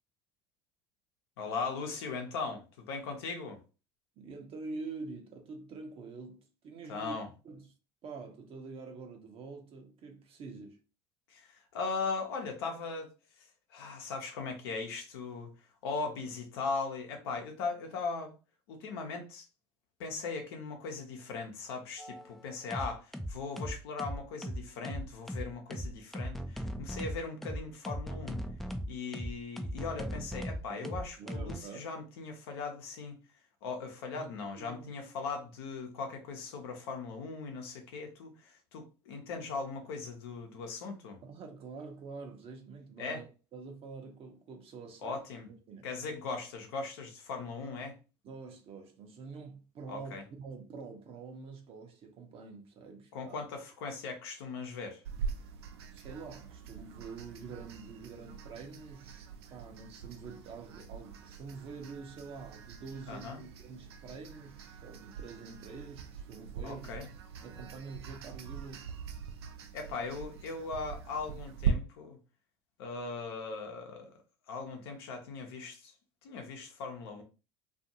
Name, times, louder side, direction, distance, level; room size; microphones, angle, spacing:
voice 1, 1.4-3.6 6.9-7.3 11.3-13.1 13.7-15.5 15.8-18.3 18.7-19.5 20.0-28.4 28.9-33.2 33.6-41.2 43.0-43.2 45.0-45.5 45.8-47.9 49.9-50.2 53.1-55.0 63.1-63.4 66.6-67.1 69.7-72.2 72.8-74.2 74.5-75.9 76.2-77.2, left 4 dB, 75° left, 0.8 m, -39 dB
voice 2, 4.2-7.2 7.4-7.7 8.0-10.8 30.7-31.9 34.1-34.3 34.6-34.9 41.2-43.2 43.5-45.9 48.2-53.4 55.9-66.9 67.4-69.0, right 4 dB, 45° right, 0.7 m, -46 dB
sound 1, 22.0-22.3 22.7-31.6, equal, ahead, 0.4 m, -38 dB
sound 2, 55.0-71.7, right 7 dB, 80° right, 0.5 m, -42 dB
2.5 x 2.5 x 2.8 m
hypercardioid pair, 70°, 13 cm